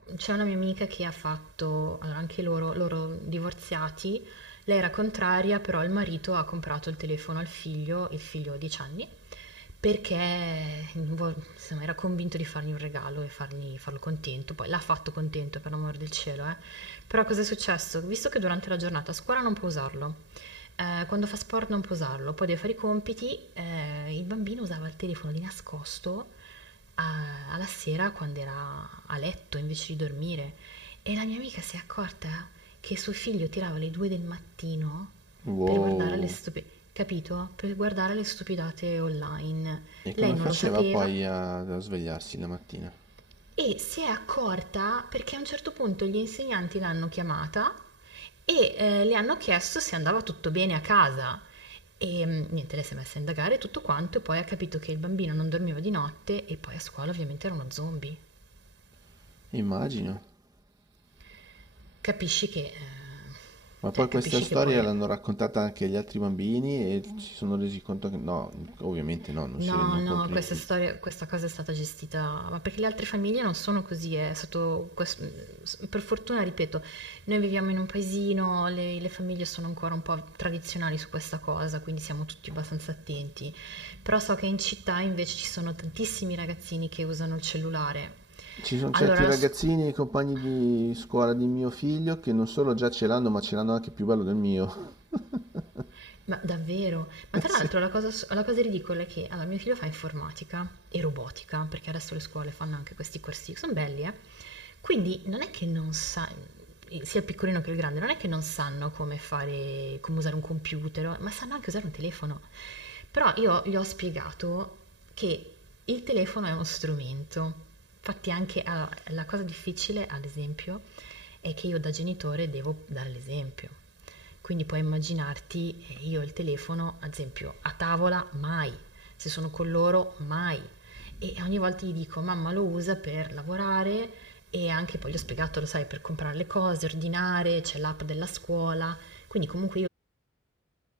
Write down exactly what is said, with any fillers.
c'è una mia amica che ha fatto, allora anche loro, loro divorziati, lei era contraria, però il marito ha comprato il telefono al figlio, il figlio ha dieci anni, perché insomma, era convinto di fargli un regalo e fargli, farlo contento. Poi l'ha fatto contento, per l'amor del cielo, eh. Però cosa è successo? Visto che durante la giornata a scuola non può usarlo, eh, quando fa sport non può usarlo, poi deve fare i compiti, eh, il bambino usava il telefono di nascosto a, alla sera quando era a letto invece di dormire, e la mia amica si è accorta che suo figlio tirava alle due del mattino wow. per guardare le stupidate, capito? Per guardare le stupidate online. E come Lei non faceva lo sapeva. Poi a, a svegliarsi la mattina? E si è accorta perché a un certo punto gli insegnanti l'hanno chiamata e eh, le hanno chiesto se andava tutto bene a casa. E niente, lei si è messa a indagare tutto quanto e poi ha capito che il bambino non dormiva di notte e poi a scuola ovviamente era uno zombie. Immagino. Capisci che... Eh, Ma poi questa storia poi... l'hanno raccontata anche agli altri bambini e si sono resi conto che no, ovviamente no, non no, si rendono no, conto questa storia, questa cosa è stata gestita, ma perché le altre famiglie non sono così, è stato, per fortuna, ripeto, noi viviamo in un paesino, le, le famiglie sono ancora un po' tradizionali su questa cosa, quindi siamo tutti abbastanza attenti, però so che in città invece ci sono tantissimi ragazzini che usano il cellulare. Ci sono certi allora, ragazzini, compagni di scuola di mio figlio, che non solo già ce l'hanno, ma ce l'hanno anche più bello del mio. Ma davvero? Ma tra l'altro la cosa, la cosa ridicola è che allora, mio figlio fa informatica e robotica, perché adesso le scuole fanno anche questi corsi, sono belli, eh? Quindi non è che non sa, sia il piccolino che il grande, non è che non sanno come fare, come usare un computer, ma sanno anche usare un telefono. Però io gli ho spiegato che il telefono è uno strumento. Infatti anche allora, la cosa difficile, ad esempio, è che io da genitore devo dare l'esempio. Quindi puoi immaginarti, io il telefono, ad esempio, a tavola mai, se sono con loro mai. E ogni volta gli dico, mamma lo usa per lavorare e anche poi gli ho spiegato, lo sai, per comprare le cose, ordinare, c'è l'app della scuola. Quindi comunque io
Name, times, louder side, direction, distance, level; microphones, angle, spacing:
voice 1, 0.1-4.3 4.7-9.1 9.8-20.2 20.4-26.3 27.0-30.5 31.1-32.5 32.8-35.1 35.7-36.6 37.0-39.9 40.2-41.2 43.6-47.8 48.2-51.4 52.0-58.2 62.0-63.4 63.9-64.9 69.6-88.1 88.5-89.5 90.4-90.5 96.3-104.2 104.4-106.5 106.9-114.8 115.2-115.4 115.9-117.5 118.1-120.8 121.4-123.5 124.5-128.8 129.2-130.7 131.2-134.1 134.5-139.0 139.3-139.9, right 2 dB, 85° right, 5.5 m, -30 dB
voice 2, 35.4-36.4 40.0-42.9 59.5-60.2 63.8-70.6 88.6-95.9 97.3-97.7, right 1 dB, 20° right, 1.6 m, -29 dB
head